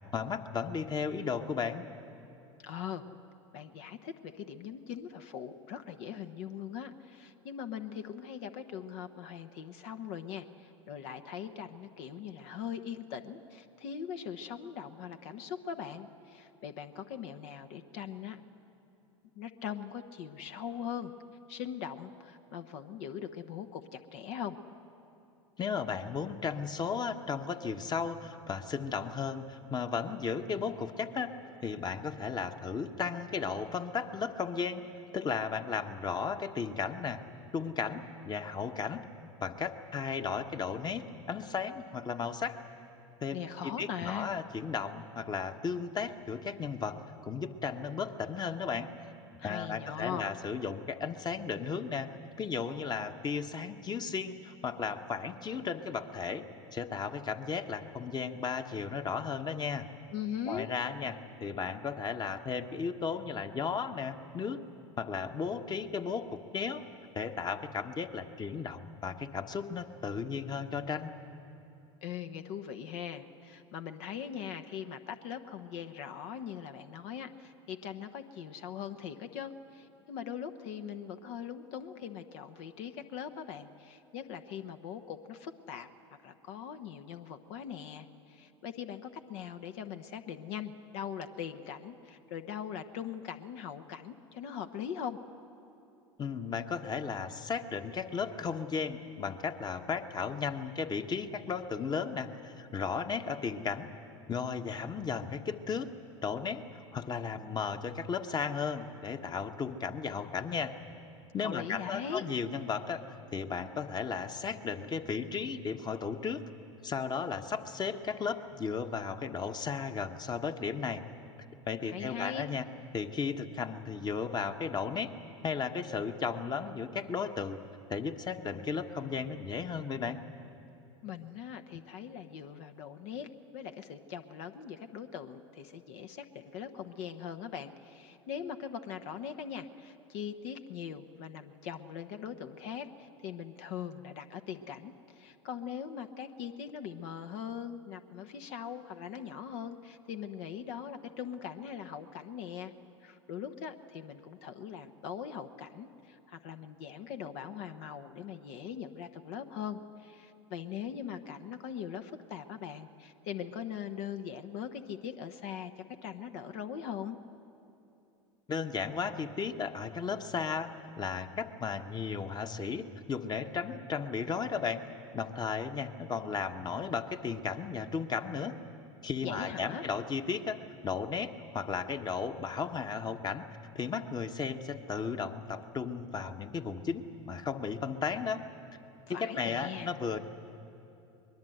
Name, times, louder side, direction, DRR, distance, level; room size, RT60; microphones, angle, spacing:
voice 1, 0.1-1.8 25.6-31.3 31.6-34.8 35.1-37.2 37.5-39.0 39.4-42.6 43.2-48.9 49.4-59.9 60.5-64.6 65.0-66.8 67.1-71.1 96.2-103.9 104.3-105.9 106.2-110.7 111.3-113.0 113.3-116.4 116.8-121.0 121.6-122.6 122.9-125.1 125.4-127.6 127.9-130.2 168.5-174.8 175.1-178.5 179.0-180.6 180.8-183.4 183.7-188.4 189.1-190.2, left 6 dB, 25° left, 8 dB, 1.4 m, -35 dB
voice 2, 2.6-3.0 3.5-18.4 19.4-21.1 21.5-24.6 43.3-44.3 49.4-50.3 60.1-60.7 72.0-85.9 86.2-95.2 111.4-112.3 121.8-122.5 131.0-133.3 133.5-152.7 153.0-167.2 179.2-179.8 189.1-189.9, left 8 dB, 55° left, 8 dB, 1.2 m, -41 dB
22.5 x 21.0 x 8.0 m, 2.8 s
figure-of-eight pair, 80°, 16 cm